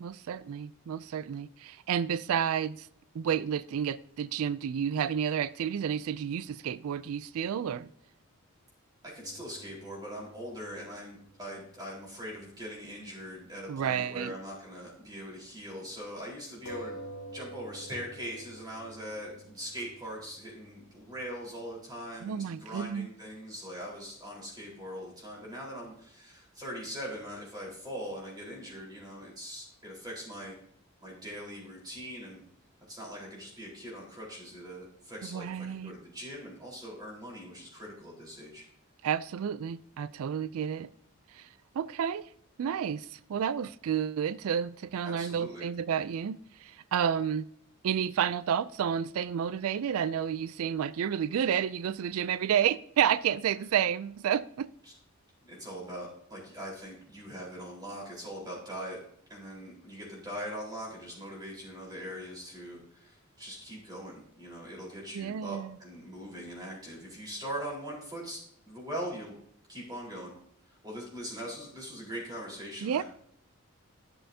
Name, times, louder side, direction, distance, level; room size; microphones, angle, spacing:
voice 1, 0.0-2.9 3.1-7.9 13.7-14.3 22.2-23.1 35.2-35.9 39.0-40.9 41.3-41.5 41.7-42.3 42.6-47.4 47.8-54.7 65.1-65.7 72.8-73.0, right 8 dB, 75° right, 0.3 m, -30 dB
voice 2, 9.0-17.0 17.3-30.6 31.0-32.4 32.9-38.7 45.0-45.7 55.4-59.0 59.3-68.4 68.7-69.4 69.7-70.3 70.7-73.0, equal, 20° right, 4.1 m, -41 dB
sound 1, 9.2-13.1 13.3-13.4 16.7-21.9, right 1 dB, 70° left, 1.1 m, -49 dB
11.0 x 10.5 x 2.8 m
head